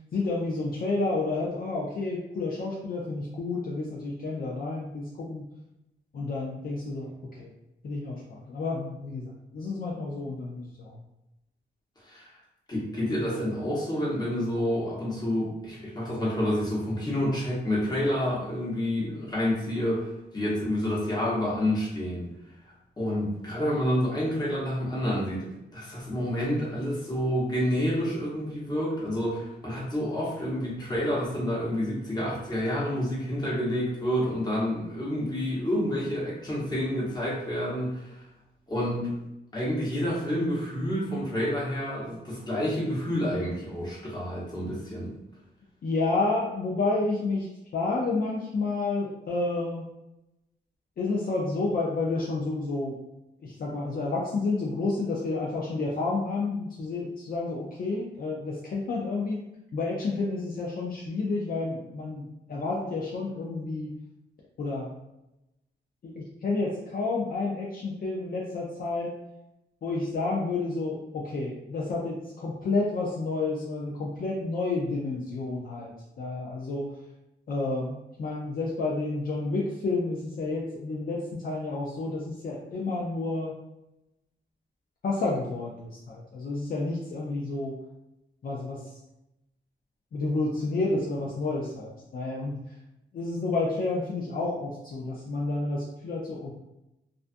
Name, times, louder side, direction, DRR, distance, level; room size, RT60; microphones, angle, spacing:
voice 1, 0.1-5.5 6.1-7.1 7.4-7.5 7.8-10.9 45.8-49.9 51.0-53.0 53.4-59.4 59.7-63.9 64.6-64.9 66.0-69.1 69.8-76.9 77.5-83.5 85.0-87.8 88.4-88.8 90.1-92.6 93.1-96.5, left 3 dB, 50° left, -3 dB, 0.4 m, -30 dB
voice 2, 12.7-22.3 23.0-38.2 38.7-39.1 39.5-45.1, equal, 20° left, -6 dB, 1.0 m, -29 dB
2.5 x 2.2 x 2.5 m, 0.91 s
wide cardioid pair, 100°, 19 cm